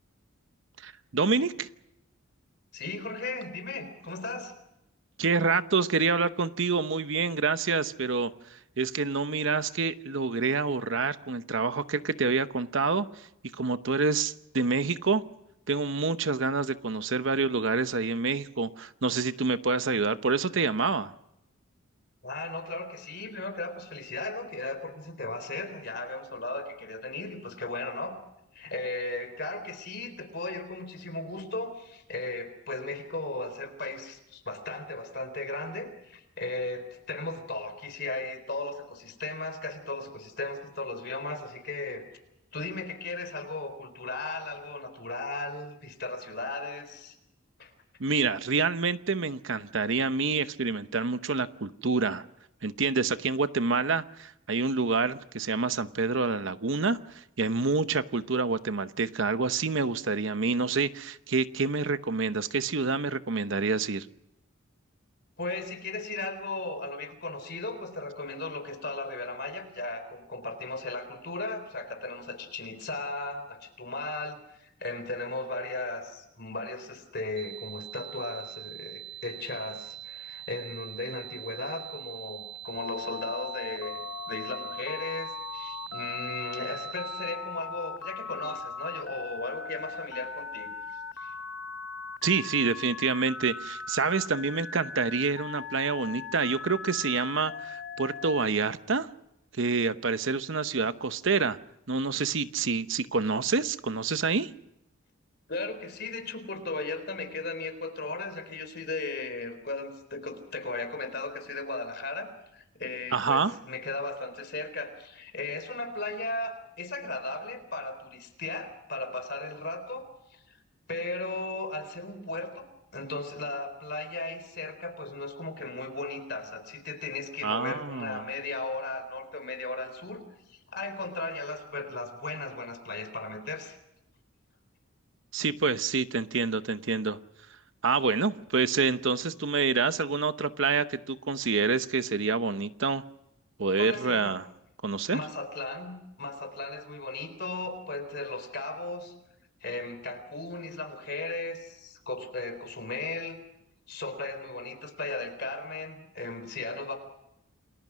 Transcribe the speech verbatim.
Dominic, Sí, Jorge, dime, ¿cómo estás? qué ratos quería hablar contigo. Muy bien, gracias, pero es que no miras que logré ahorrar con el trabajo aquel que te había contado y como tú eres de México, tengo muchas ganas de conocer varios lugares ahí en México. No sé si tú me puedas ayudar, por eso te llamaba. Ah, no, claro que sí. Primero que nada, pues felicidades, ¿no? Que ya por fin se te va a hacer. Ya habíamos hablado de que querías venir y pues qué bueno, ¿no? Eh, claro que sí, te puedo ir con muchísimo gusto. Eh, pues México, al ser un país pues, bastante, bastante grande, eh, tenemos de todo. Aquí sí hay todos los ecosistemas, casi todos los ecosistemas, casi todos los biomas. Así que tú dime qué quieres, algo cultural, algo natural, visitar las ciudades. Mira, realmente me encantaría a mí experimentar mucho la cultura. ¿Me entiendes? Aquí en Guatemala hay un lugar que se llama San Pedro de la Laguna y hay mucha cultura guatemalteca. Algo así me gustaría a mí. No sé, ¿qué, qué me recomiendas? ¿Qué ciudad me recomendarías ir? Pues si quieres ir algo a lo viejo conocido, pues te recomiendo lo que es toda la Ribera Maya, pues ya com- compartimos en la cultura, pues acá tenemos a Chichén Itzá, a Chetumal, em, tenemos varias, varias este, como estatuas eh, hechas en, en la antigüedad, como, como los soldados de, de Isla Mujeres. Mm, así, pero eso sería como algo, pues, ya que conoces, ¿no? Yo- o algo que ya más familiar contigo. Sí, sí, definitivamente. ¿Sabes? También me encantaría ir a una playa bonita. Yo creo que se llama Puerto Vallarta, que al parecer es una ciudad costera. No, no sé si, si, si conoces, ¿conoces ahí? Claro que sí, de hecho Puerto Vallarta me queda a mí a cuatro horas, ya que yo soy de, pues, te, co- te había comentado que soy de Guadalajara, eh, pues Ajá. me queda bastante cerca. Eh, es una playa, es agradable para turistear, para pasar el rato, pero al ser un puerto, entonces la playa ahí cerca pues no es como que muy bonita, o sea, sí te tienes que mover una Ah. media hora al norte o media hora al sur a encontrar ya las, las buenas, buenas playas para meterse. Sí, pues sí, te entiendo, te entiendo. Ah, bueno, pues eh, entonces tú me dirás alguna otra playa que tú consideres que sería bonita poder Puede ser ah, conocer. Mazatlán, Mazatlán es muy bonito, pueden ser Los Cabos, em, Cancún, Isla Mujeres, Cos- eh, Cozumel, son playas muy bonitas, Playa del Carmen, em, si ya nos va.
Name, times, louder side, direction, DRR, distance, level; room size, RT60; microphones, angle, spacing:
voice 1, 0.8-1.7 5.2-8.3 8.8-13.3 13.6-15.2 15.7-21.1 48.0-52.2 52.6-64.1 92.2-99.1 99.6-101.6 101.9-104.5 113.1-113.5 127.4-128.2 135.3-137.2 137.8-143.0 143.6-144.4 144.8-145.2, right 4 dB, 65° right, 12 dB, 0.9 m, -27 dB
voice 2, 2.7-4.5 22.2-28.2 28.5-42.1 42.5-47.2 47.6-47.7 65.4-90.7 91.1-91.3 105.5-120.0 120.3-120.6 120.9-122.7 122.9-130.2 130.5-133.8 143.8-144.4 145.1-149.1 149.6-153.4 153.9-157.0, left 2 dB, 50° left, 8 dB, 4.1 m, -36 dB
sound 1, 77.4-87.4, right 11 dB, 45° right, 2.0 m, -43 dB
Telephone, 82.8-98.5, left 5 dB, 70° left, 1.1 m, -39 dB
28.5 x 20.5 x 6.3 m, 0.84 s
head